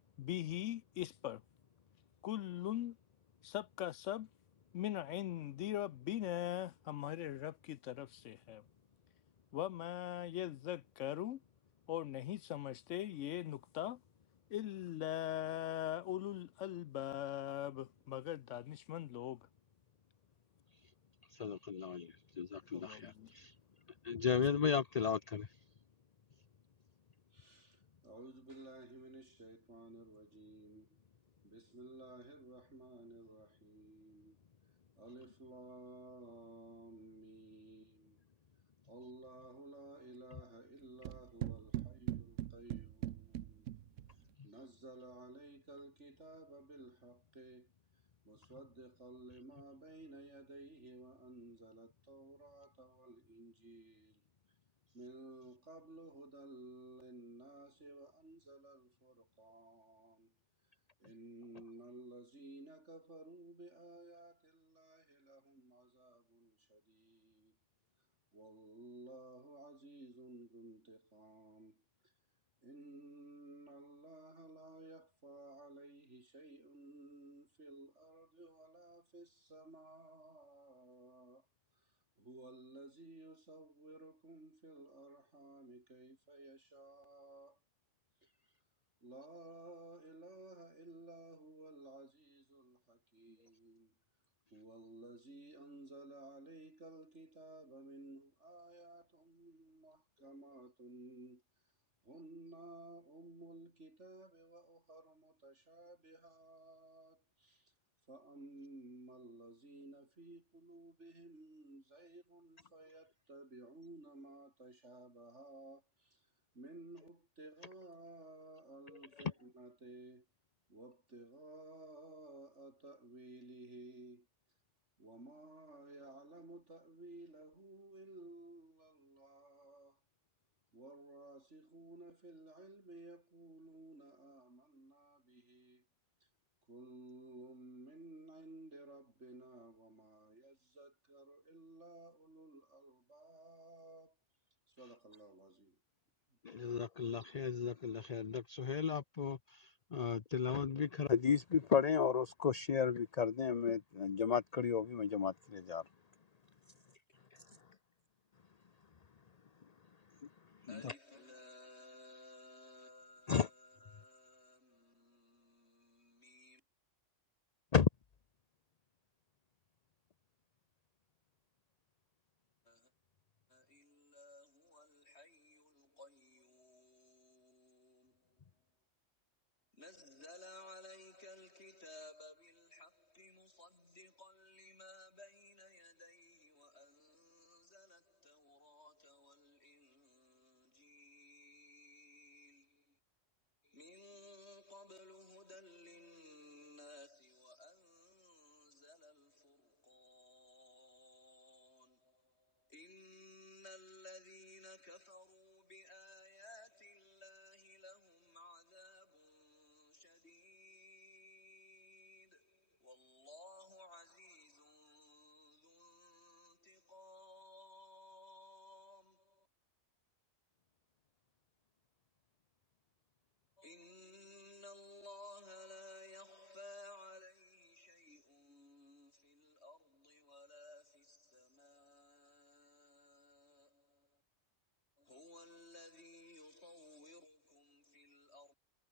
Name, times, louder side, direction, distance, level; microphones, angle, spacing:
voice 1, 0.2-1.4 2.2-3.0 3.4-4.3 4.7-8.6 9.5-11.4 11.9-14.0 14.5-19.4 22.7-23.3, left 12 dB, 80° left, 0.9 m, -40 dB
voice 2, 21.3-23.5 24.0-25.5 146.4-155.8 160.7-160.9 163.3-163.5 167.7-167.9, left 7 dB, 40° left, 0.7 m, -34 dB
voice 3, 27.3-31.0 31.4-34.4 35.0-38.2 38.9-43.7 44.4-47.7 48.2-54.2 54.9-60.3 61.0-67.6 68.3-72.1 72.6-81.5 81.8-87.6 88.2-88.3 89.0-93.9 94.5-101.4 102.0-107.7 108.1-116.3 116.5-120.3 120.7-124.3 125.0-130.0 130.7-135.9 136.2-136.3 136.7-144.2 144.8-145.8 146.3-146.4, right 2 dB, 65° right, 5.9 m, -55 dB
sound 1, 41.1-44.3, right 12 dB, 85° right, 1.0 m, -42 dB
voice 4, 160.7-166.6 172.6-172.9 173.5-178.6 179.7-193.0 193.6-219.5 223.6-234.2 235.0-238.5, left 2 dB, 60° left, 5.6 m, -59 dB
omnidirectional pair, 1.3 m